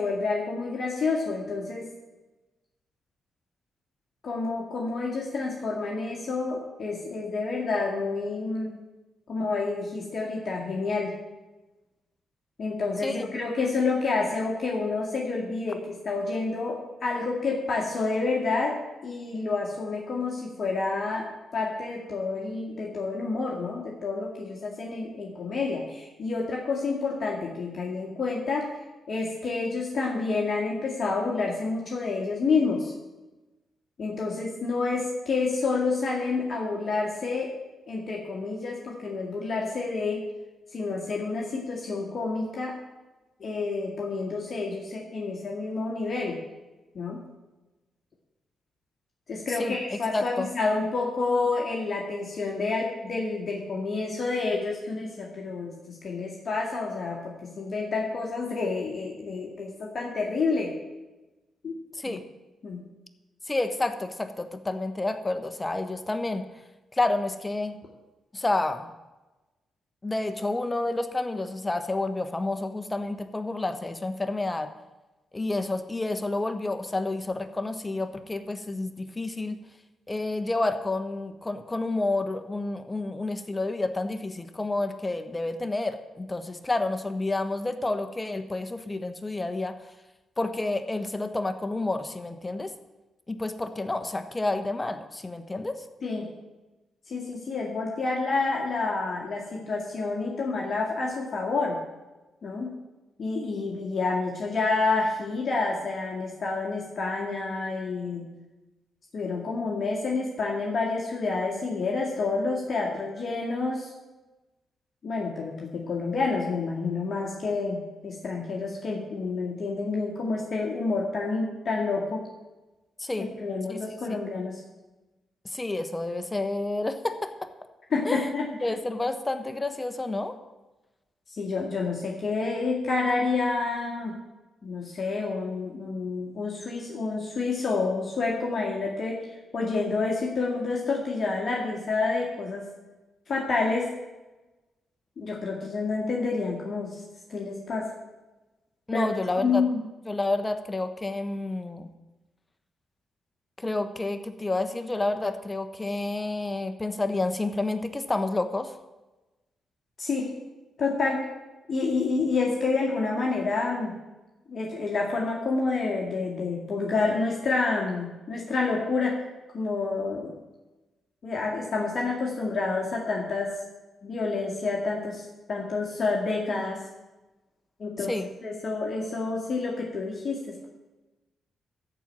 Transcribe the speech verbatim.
vuelve algo muy gracioso. Entonces, cómo, cómo ellos transforman eso es, es de verdad muy, como dijiste ahorita, genial. Entonces yo Sí, creo que eso es lo que hace o que uno se le olvide que está oyendo algo que pasó de verdad y lo asume como si fuera parte de todo el, de todo el humor, ¿no? De todo lo que ellos hacen en, en comedia. Y otra cosa importante que caí en cuenta es que ellos también han empezado a burlarse mucho de ellos mismos. Entonces no es que solo salen a burlarse, entre comillas, porque no es burlarse de, sino hacer una situación cómica eh, poniéndose ellos en en ese mismo nivel, ¿no? Entonces creo sí, que eso ha exacto. suavizado un poco el- la tensión de al- del, del comienzo de ellos, que uno decía, pero estos, ¿qué les pasa? O sea, ¿por qué se inventan cosas de, de, de esto tan terrible? Sí. Mm. Sí, exacto, exacto, totalmente de acuerdo. O sea, ellos también, claro, no es que, o sea, de hecho uno de los Camilos, o sea, se volvió famoso justamente por burlarse de su enfermedad y eso, y eso lo volvió, o sea, lo hizo reconocido porque pues es difícil eh, llevar con, con, con humor un, un, un estilo de vida tan difícil como el que él debe tener. Entonces, claro, nos olvidamos de todo lo que él puede sufrir en su día a día porque él se lo toma con humor, ¿sí me entiendes? Y pues, ¿por qué no? O sea, ¿qué hay de malo? ¿Sí me entiendes? Sí, sí, sí, sí, es voltear la, la, la situación y tomarla a su favor, ¿no? Y, y, y han hecho ya giras, eh, han estado en España y estuvieron como un mes en España en varias ciudades y vieras todos los teatros llenos, bueno, pero pues de colombianos, me imagino más que extranjeros que no entienden bien como este humor tan, tan loco que Sí, tenemos sí, los sí, sí. colombianos. Sí, eso debe ser, debe ser bastante gracioso, ¿no? Sí, yo, yo no sé qué cara haría, no sé, un, un, un suizo, un suizo o un sueco, imagínate, oyendo eso y todo el mundo destortillado en la risa de cosas fatales. Yo creo que ellos no entenderían cómo, ¿qué les pasa? Pero No, yo la verdad, mm, yo la verdad creo que, mm, creo que, ¿qué te iba a decir? Yo la verdad creo que pensarían simplemente que estamos locos. sí, total. Y, y- y es que de alguna manera es, es la forma como de, de- de purgar nuestra, nuestra locura, como ya estamos tan acostumbrados a tantas violencia, tantos, tantos ah, décadas. Entonces, Sí, eso, eso sí, lo que tú dijiste.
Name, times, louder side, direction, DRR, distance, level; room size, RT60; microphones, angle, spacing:
voice 1, 0.0-1.9 4.2-8.8 9.3-11.2 12.6-18.8 19.0-21.3 21.5-28.7 29.1-32.9 34.0-37.5 37.9-40.2 40.7-42.8 43.4-46.4 46.9-47.2 49.3-60.7 61.6-61.8 62.1-62.2 62.6-62.9 96.0-96.3 97.1-101.8 102.4-102.7 103.2-108.3 109.1-113.9 115.0-122.3 123.4-124.6 127.9-128.5 131.3-134.2 134.6-139.2 139.5-142.7 143.3-143.9 145.2-147.0 147.3-147.9 148.9-149.0 149.4-149.9 160.0-160.3 160.8-161.3 161.7-164.0 164.5-169.2 169.5-170.3 171.2-173.5 174.0-176.8 177.8-178.1 178.4-180.7, left 3 dB, 55° left, -2 dB, 2.1 m, -29 dB
voice 2, 49.6-50.5 61.9-62.2 63.5-66.4 66.9-67.8 68.3-68.9 70.0-74.7 75.3-79.6 80.1-89.7 90.4-92.7 93.3-95.8 123.0-123.3 123.7-123.8 125.4-127.3 128.0-128.3 128.6-130.4 148.9-149.6 150.0-151.9 153.6-158.7 178.1-178.3, left 2 dB, 25° left, 9 dB, 1.3 m, -29 dB
13.5 x 4.6 x 8.8 m, 1.1 s
supercardioid pair, 60°, 0 cm